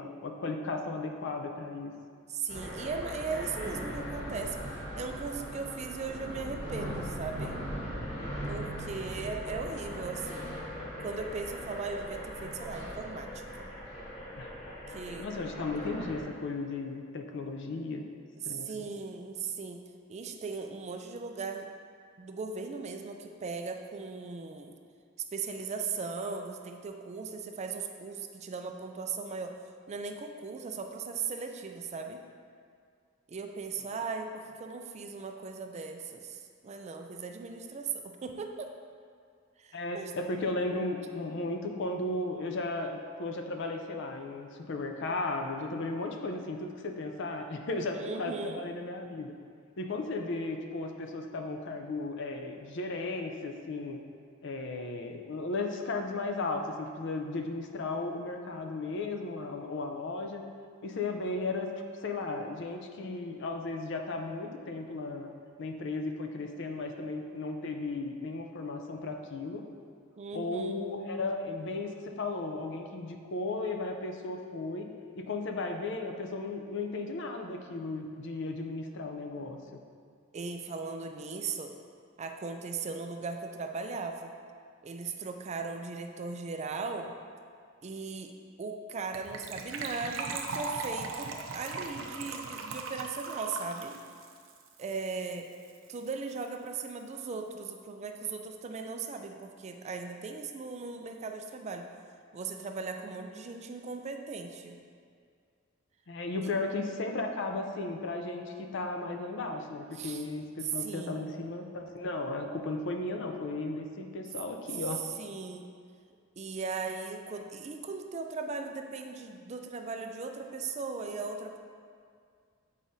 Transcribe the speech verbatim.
uma qualificação adequada para isso. Sim, e é, é isso mesmo que acontece. É um curso que eu fiz e hoje eu me arrependo, sabe? Porque é, é horrível, assim. Quando eu penso em falar, eu devia ter feito, sei lá, informática. Que... Nossa, hoje tá muito inteligente essa coisa de tecnologia. Sim, sim. Ixi, tem um monte de lugar do governo mesmo que pega com especialização, você tem que ter o curso, aí você faz uns cursos que te dão uma pontuação maior. Não é nem concurso, é só processo seletivo, sabe? E eu penso, ai, por que, que eu não fiz uma coisa dessas? Mas não, fiz administração. É, é porque eu lembro muito quando eu já, eu já trabalhei, sei lá, em supermercado, já trabalhei um monte de coisa assim, tudo que você pensar, eu já uhum. quase trabalhei na minha vida. E quando você vê, tipo, as pessoas que estavam no cargo é, gerência, assim, é, nesses cargos mais altos, assim, que precisa de administrar o mercado mesmo, a, ou a loja, e você ia ver, era, tipo, sei lá, gente que às vezes já está há muito tempo lá na empresa e foi crescendo, mas também não teve nenhuma formação para aquilo. Uhum. Ou era bem isso que você falou, alguém que indicou e vai, a pessoa foi, e quando você vai ver, a pessoa não, não entende nada daquilo de administrar o negócio. E falando nisso, aconteceu no lugar que eu trabalhava. Eles trocaram o diretor-geral e o cara não sabe nada do que é feito ali de, de, de operacional, sabe? É, tudo ele joga pra cima dos outros. O problema é que os outros também não sabem, porque ainda tem isso no, no mercado de trabalho. Você trabalhar com um monte de gente incompetente. É, e o pior é que isso sempre acaba assim, pra gente que tá mais lá embaixo, né? Porque os pessoal que já tá lá em cima falam assim, não, a culpa não foi minha, não, foi desse pessoal aqui, ó. Sim. E aí, quando, e quando o teu trabalho depende do trabalho de outra pessoa e a outra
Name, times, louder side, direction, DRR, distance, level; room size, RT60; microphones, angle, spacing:
voice 1, 0.0-1.9 14.3-14.5 15.2-18.1 18.4-18.9 39.7-49.3 49.8-54.0 54.4-60.5 60.8-61.7 62.0-65.3 65.6-69.7 70.3-79.6 106.1-115.0, left 2 dB, 60° left, 4 dB, 0.5 m, -35 dB
voice 2, 2.3-7.6 8.5-10.7 11.0-13.3 13.6-13.7 14.9-15.3 18.4-19.8 20.1-21.7 22.2-24.7 25.3-29.5 29.9-32.2 33.3-38.5 39.6-40.1 47.9-48.6 70.2-70.8 80.3-81.7 82.2-84.3 84.8-87.1 87.8-88.3 88.6-93.9 94.8-95.5 95.9-101.8 102.3-104.8 106.4-106.5 109.9-110.2 110.8-111.3 115.2-115.7 116.4-121.6, right 4 dB, 35° right, 4 dB, 0.4 m, -38 dB
sound 1, 2.5-16.2, equal, 30° left, 1.5 m, -39 dB
Gurgling / Trickle dribble / Fill (with liquid), 89.1-95.4 95.6-95.7 95.9-96.1 96.4-96.5, right 4 dB, 80° right, 0.6 m, -38 dB
7.5 x 4.8 x 2.7 m, 2.2 s
head